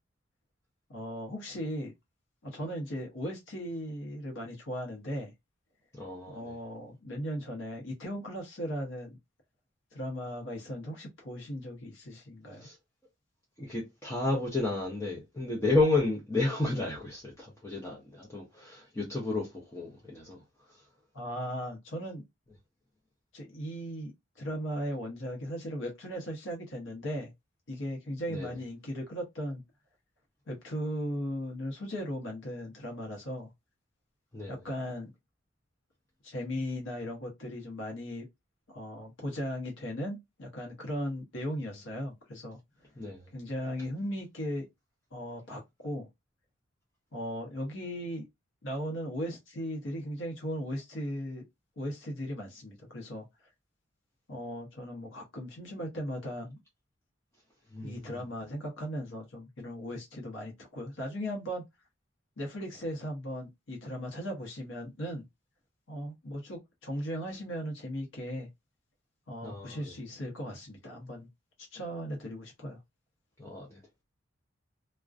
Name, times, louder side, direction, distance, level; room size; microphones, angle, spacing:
voice 1, 0.9-1.9 2.4-5.3 6.3-9.2 9.9-12.7 21.1-22.2 23.3-27.3 27.7-29.6 30.5-33.5 34.5-35.1 36.2-38.3 38.7-42.6 43.3-44.6 45.1-46.1 47.1-48.2 48.6-51.4 51.8-53.3 54.3-56.6 57.8-61.6 62.4-65.2 65.9-68.5 69.3-71.3 71.7-72.8, equal, 80° left, 0.8 m, -37 dB
voice 2, 5.9-6.6 12.5-12.8 13.6-20.9 28.3-28.5 34.3-34.6 43.0-43.2 57.7-58.2 69.4-70.0 73.4-73.8, left 2 dB, 15° left, 0.6 m, -32 dB
2.4 x 2.1 x 2.4 m
head